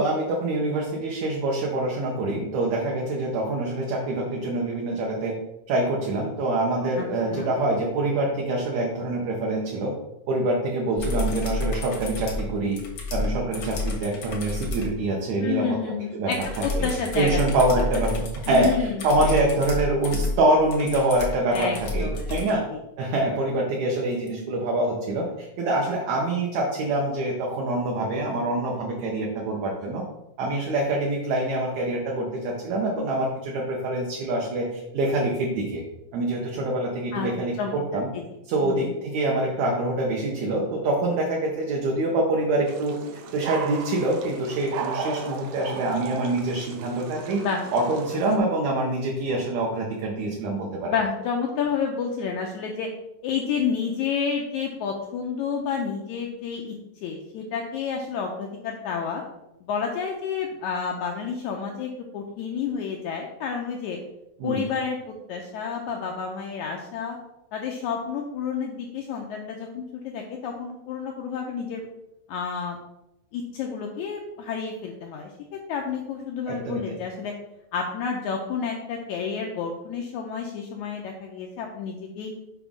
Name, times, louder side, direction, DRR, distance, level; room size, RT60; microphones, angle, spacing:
voice 1, 0.0-5.3 5.7-9.9 10.3-12.8 13.1-15.8 16.1-16.3 16.7-16.9 17.2-22.6 23.0-30.1 30.4-35.8 36.1-38.1 38.5-43.0 43.3-47.4 47.7-51.0 64.4-64.6 76.5-76.8, right 2 dB, 70° right, -1 dB, 1.9 m, -25 dB
voice 2, 6.9-7.6 15.4-17.4 17.8-17.9 18.5-19.3 21.5-22.3 22.7-22.8 37.1-37.3 37.6-38.0 38.6-38.9 47.4-47.6 50.9-52.9 53.2-56.7 57.0-59.2 59.6-64.0 64.4-67.2 67.5-71.9 72.3-72.8 73.3-75.3 75.7-77.3 77.7-82.3, left 6 dB, 85° left, 2 dB, 1.7 m, -30 dB
sound 1, 11.0-14.9 16.3-22.5 24.3-24.4, left 2 dB, 65° left, 1.2 m, -30 dB
sound 2, 42.7-48.4, right 6 dB, 90° right, 2.5 m, -36 dB
7.0 x 5.1 x 3.6 m, 0.91 s
omnidirectional pair, 4.0 m